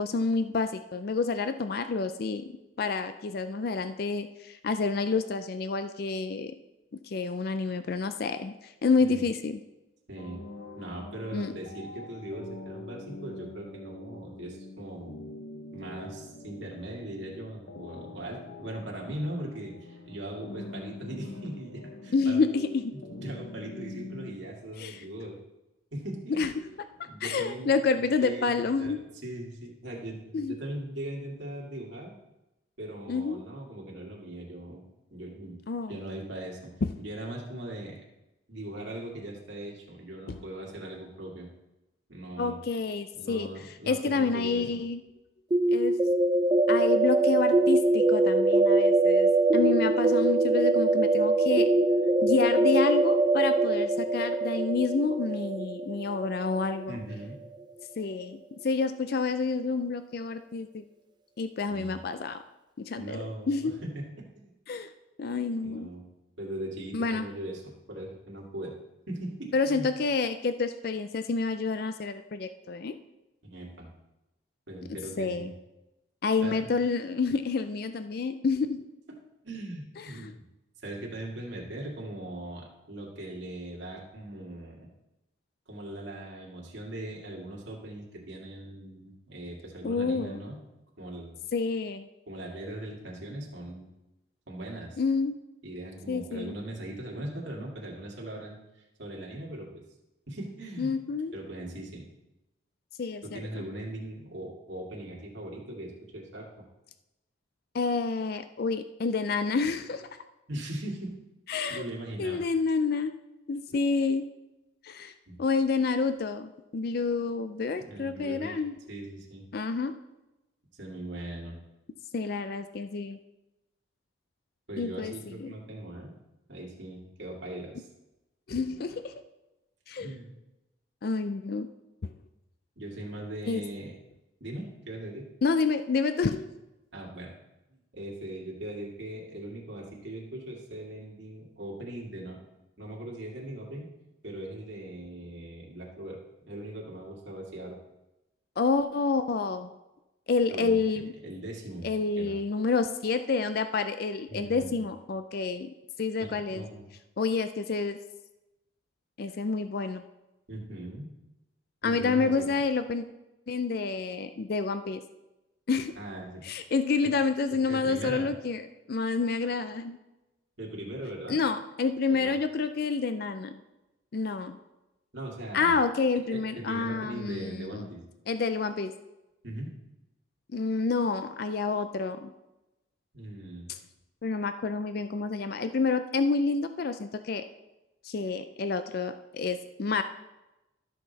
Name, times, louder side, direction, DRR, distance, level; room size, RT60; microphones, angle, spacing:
voice 1, 0.0-2.5 2.8-6.5 7.0-9.6 11.3-11.5 22.1-22.9 24.8-25.0 26.3-26.5 27.2-29.0 30.3-30.6 33.1-33.4 35.7-36.0 40.3-40.4 42.4-43.5 43.9-45.0 45.7-45.9 46.7-51.7 52.2-57.0 58.0-60.8 61.4-62.4 62.8-63.7 64.7-64.9 65.2-65.9 66.9-67.2 69.5-73.0 75.2-75.5 76.2-78.8 89.8-90.4 91.5-92.1 95.0-95.4 96.1-96.5 100.8-101.4 103.0-103.6 107.7-110.1 111.5-111.8 112.2-113.1 113.5-114.2 114.8-115.1 115.4-118.7 119.5-119.9 122.1-123.2 124.8-125.1 125.4-125.5 128.5-129.1 129.9-130.1 131.0-131.7 132.0-132.1 133.5-133.6 135.4-136.5 148.6-149.7 150.3-151.1 151.8-155.7 156.0-156.6 157.2-158.0 159.2-160.0 161.8-163.0 163.5-165.0 165.7-166.0 166.4-168.6 168.9-170.0 171.3-173.6 174.1-174.6 175.5-177.9 178.3-178.9 180.5-182.3 183.7-183.8 184.2-187.4 188.0-190.0, left 4 dB, 50° left, 10 dB, 0.4 m, -28 dB
voice 2, 10.1-10.4 10.7-15.2 15.7-22.4 22.9-25.4 25.9-26.5 27.1-32.1 32.8-34.8 35.1-35.6 35.9-36.7 37.0-38.0 38.5-41.5 42.1-42.6 43.2-44.6 56.9-57.4 61.7-62.0 63.0-64.5 65.6-66.0 66.4-68.7 69.1-69.9 73.4-73.9 74.7-75.5 76.4-76.7 79.4-80.3 80.8-84.9 85.7-90.6 91.0-91.4 92.3-93.9 94.5-95.0 95.6-99.7 100.3-101.0 101.3-102.1 103.2-106.6 110.5-111.1 111.7-112.4 115.3-115.4 117.8-118.6 118.9-119.5 120.7-121.5 124.7-126.1 126.5-127.9 130.0-130.3 132.8-134.0 134.4-135.3 136.9-137.3 137.9-142.4 142.8-143.9 144.2-146.2 146.5-147.8 150.5-151.9 152.2-152.4 154.3-154.9 156.2-156.9 160.5-161.1 161.8-162.4 166.0-166.5 167.7-168.3 170.6-171.4 172.1-172.4 175.1-175.8 176.3-178.0 179.4-179.7 183.1-183.7, right 1 dB, 65° right, -2 dB, 2.1 m, -40 dB
sound 1, 10.2-24.4, left 2 dB, 70° left, 0.8 m, -44 dB
sound 2, 45.5-57.2, right 2 dB, 20° right, 0.4 m, -23 dB
13.0 x 6.0 x 4.0 m, 0.97 s
head